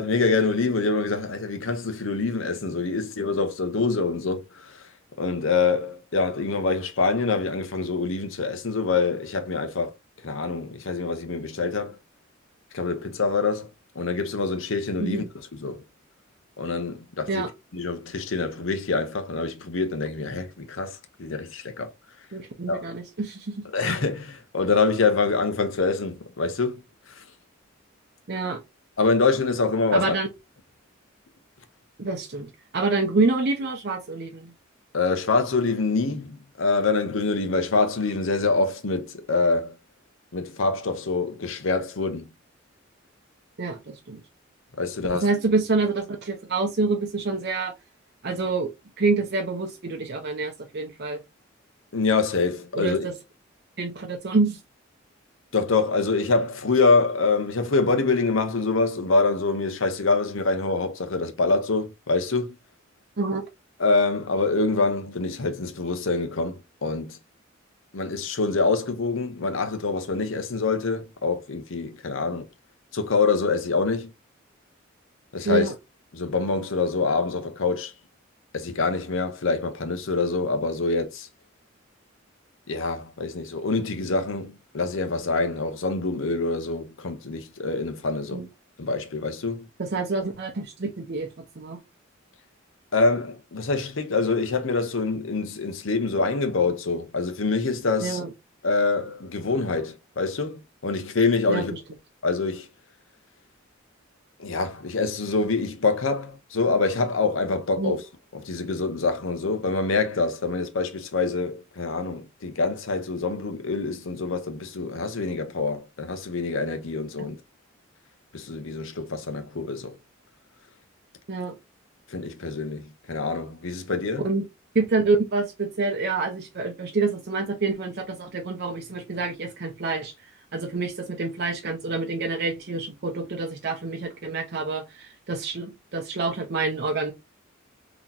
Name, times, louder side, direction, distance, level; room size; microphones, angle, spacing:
voice 1, 0.0-4.8 5.2-9.9 10.2-12.0 12.7-13.7 13.9-15.2 15.6-15.8 16.6-21.9 22.7-22.9 23.7-26.8 27.1-27.2 29.0-30.1 34.9-39.7 40.3-42.3 44.8-45.3 51.9-53.0 55.5-62.6 63.8-67.2 67.9-72.4 72.9-74.1 75.3-75.7 76.1-77.9 78.5-81.3 82.7-88.4 88.8-89.7 92.9-98.2 98.6-101.7 102.2-102.7 104.4-108.1 108.3-117.4 118.3-119.9 122.1-124.3, left 3 dB, 75° left, 0.8 m, -25 dB
voice 2, 22.3-23.6 28.3-28.6 29.9-30.3 32.0-34.5 43.6-44.2 45.2-47.7 48.2-48.7 49.0-51.2 52.7-53.1 53.8-54.6 63.2-63.5 75.4-75.7 88.3-88.5 89.8-91.3 91.6-91.8 98.0-98.3 101.5-101.8 107.8-108.0 121.3-121.6 124.2-124.5 124.7-130.1 130.5-137.1, right 3 dB, 55° right, 0.7 m, -27 dB
3.9 x 3.0 x 2.7 m
head